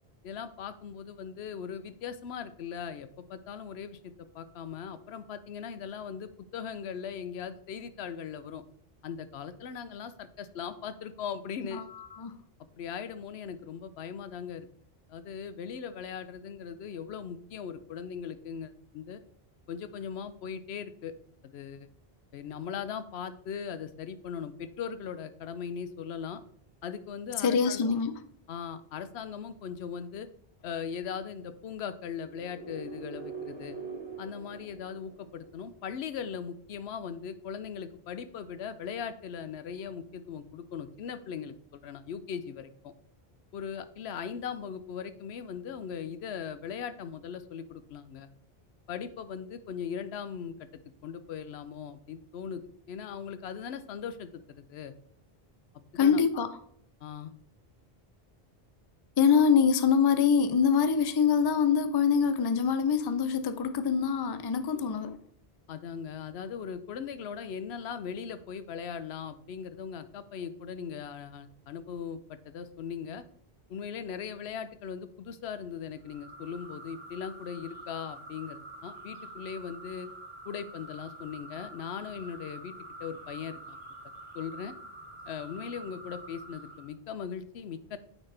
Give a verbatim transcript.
இதெல்லாம் பார்க்கும்போது வந்து ஒரு வித்தியாசமா இருக்குல்ல. எப்ப பார்த்தாலும் ஒரே விஷயத்த பார்க்காம, அப்புறம் பார்த்தீங்கன்னா, இதெல்லாம் வந்து புத்தகங்கள்ல எங்கேயாவது செய்தித்தாள்கள்ல வரும். அந்த காலத்துல நாங்கலாம் சர்க்கஸ்லாம் பார்த்துருக்கோம் அப்படின்னு. ஆ. அப்படி ஆயிடுமோன்னு எனக்கு ரொம்ப பயமா தாங்க இருக்கு. அதாவது வெளியில விளையாடுறதுங்கிறது எவ்வளோ முக்கியம் ஒரு குழந்தைங்களுக்குங்கிறது வந்து கொஞ்சம் கொஞ்சமா போயிட்டே இருக்கு. அது நம்மளா தான் பார்த்து அத சரி பண்ணணும். பெற்றோர்களோட கடமைன்னே சொல்லலாம். அதுக்கு வந்து சரியா அரசாங்கம் சொன்னீங்க. ஆ அரசாங்கமும் கொஞ்சம் வந்து அ ஏதாவது இந்த பூங்காக்கள்ல விளையாட்டு இதுகள வைக்கிறது, அந்த மாரி ஏதாவது ஊக்கப்படுத்தணும். பள்ளிகள்ல முக்கியமா வந்து குழந்தைங்களுக்கு படிப்ப விட விளையாட்டுல நெறைய முக்கியத்துவம் குடுக்கணும். சின்ன பிள்ளைங்களுக்கு சொல்றேன் நான் யுகேஜி வரைக்கும். ஒரு இல்ல ஐந்தாம் வகுப்பு வரைக்குமே வந்து அவங்க இத விளையாட்ட முதல்ல சொல்லிக் குடுக்கலாங்க. படிப்ப வந்து கொஞ்சம் இரண்டாம் கட்டத்துக்கு கொண்டு போயிரலாமோ அப்படின்னு தோணுது. ஏன்னா அவங்களுக்கு அதுதானே சந்தோஷத்த தருது. அப்படிதான் நான் கண்டிப்பா. பார்க்குறேன். ஆ. ஏன்னா, நீங்க சொன்ன மாரி, இந்த மாரி விஷயங்கள் தான் வந்து குழந்தைங்களுக்கு நிஜமாலுமே சந்தோஷத்த குடுக்குதுன்னு தான் எனக்கும் தோணுது. அதாங்க. அதாவது ஒரு குழந்தைகளோட என்னலாம் வெளியில போய் விளையாடலாம் அப்படிங்கிறத உங்க அக்கா பையன் கூட நீங்க அ அனுபவப்பட்டதா சொன்னீங்க. உண்மையிலே நெறைய விளையாட்டுகள் வந்து புதுசா இருந்தது எனக்கு நீங்க சொல்லும்போது. இப்படிலாம் கூட இருக்கா அப்படிங்கிறதுலாம். வீட்டுக்குள்ளேயே வந்து கூடைப்பந்தெல்லாம் சொன்னீங்க. நானும் என்னுடைய வீட்டுக்கிட்ட ஒரு பையன் இருக்கான். அவனுக்கு சொல்றேன். அ உண்மையிலேயே உங்க கூட பேசினதுக்கு மிக்க மகிழ்ச்சி. மிக்க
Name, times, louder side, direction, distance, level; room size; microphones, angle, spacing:
voice 1, 0.2-8.6 9.0-11.8 12.8-14.7 15.1-19.2 19.7-21.1 21.4-21.9 22.3-26.4 26.8-27.8 28.5-30.3 30.6-33.8 34.2-42.9 43.5-48.3 48.9-54.9 55.9-56.2 57.0-57.3 64.7-64.9 65.7-73.2 73.7-80.1 80.5-82.7 83.0-83.8 84.3-84.7 85.3-88.0, left 7 dB, 85° left, 0.9 m, -39 dB
voice 2, 27.4-28.2 56.0-56.5 59.2-65.2, left 6 dB, 45° left, 0.3 m, -24 dB
sound 1, 32.1-35.9, right 4 dB, 25° right, 1.2 m, -43 dB
sound 2, 76.0-86.9, right 2 dB, 70° right, 2.5 m, -47 dB
8.8 x 4.2 x 3.3 m
omnidirectional pair, 1.0 m